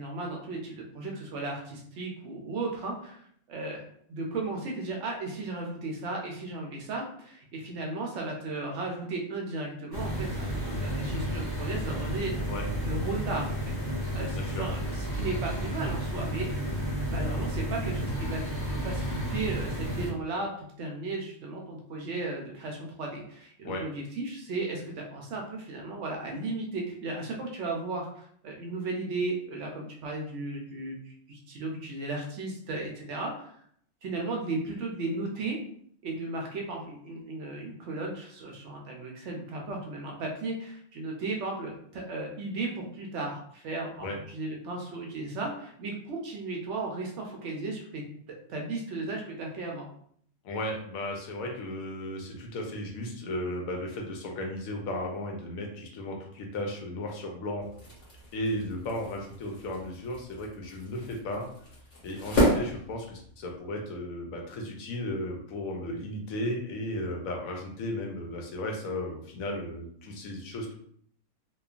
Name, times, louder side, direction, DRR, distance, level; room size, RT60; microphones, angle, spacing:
voice 1, 0.0-16.7 17.1-18.4 18.7-33.5 34.0-35.6 36.0-48.0 48.3-49.9, right 2 dB, 65° right, 0 dB, 0.8 m, -35 dB
Room Tone Office Quiet Distant Traffic, 9.9-20.1, equal, 30° left, 0.4 m, -32 dB
voice 2, 14.3-14.7 23.6-23.8 44.0-44.2 50.4-57.6 58.3-61.5 62.0-70.7, left 1 dB, 80° left, 1 dB, 1.0 m, -35 dB
sound 1, 57.6-63.6, equal, 60° left, 1.5 m, -32 dB
3.0 x 2.2 x 2.4 m, 0.64 s
omnidirectional pair, 1.5 m